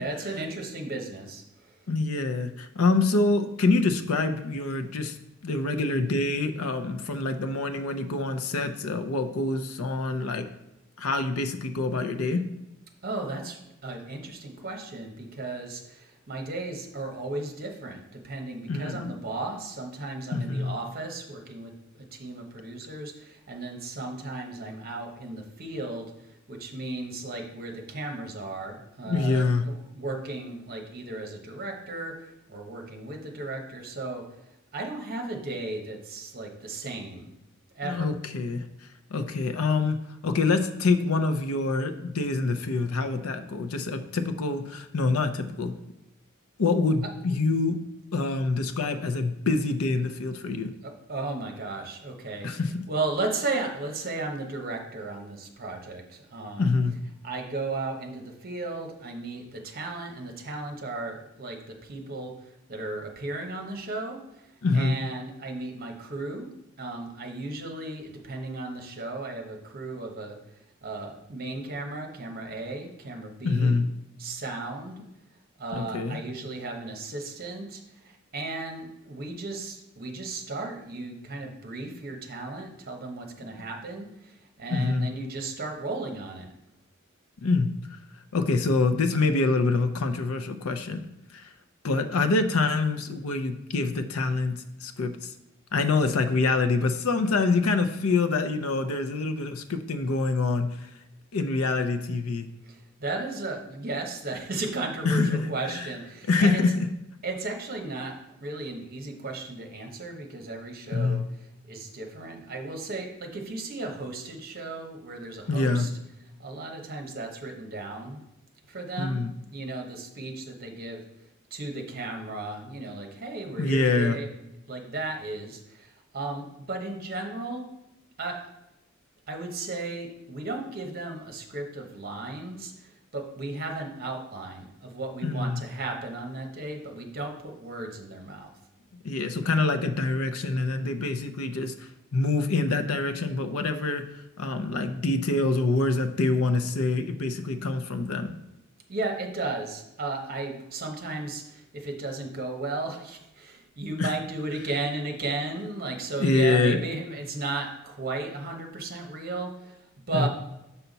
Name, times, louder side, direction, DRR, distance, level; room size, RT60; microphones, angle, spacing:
voice 1, 0.0-1.8 13.0-34.2 34.7-37.4 37.7-38.1 50.8-56.9 57.2-62.3 62.7-66.5 66.8-70.4 70.8-73.8 74.2-75.0 75.6-86.5 102.6-106.7 107.2-115.9 116.4-118.2 118.7-121.0 121.5-124.3 124.7-127.6 128.2-128.5 129.3-138.5 148.9-160.3, right 2 dB, 45° right, 3 dB, 1.0 m, -35 dB
voice 2, 1.9-5.2 5.4-10.5 11.0-12.4 18.7-19.1 20.3-20.7 29.1-29.7 37.8-38.6 39.1-45.7 46.6-47.8 48.1-50.7 52.4-52.8 56.6-57.0 64.6-65.0 73.4-73.9 75.7-76.2 84.7-85.1 87.4-87.7 88.3-91.0 91.3-91.4 91.8-95.3 95.7-100.9 101.3-102.5 105.0-105.9 106.3-106.9 110.9-111.2 115.5-115.9 119.0-119.3 123.6-124.2 135.2-135.6 139.0-144.0 144.4-148.3 154.0-154.1 156.2-156.8 160.1-160.3, left 3 dB, 85° left, 9 dB, 0.6 m, -26 dB
5.7 x 5.6 x 4.0 m, 0.91 s
head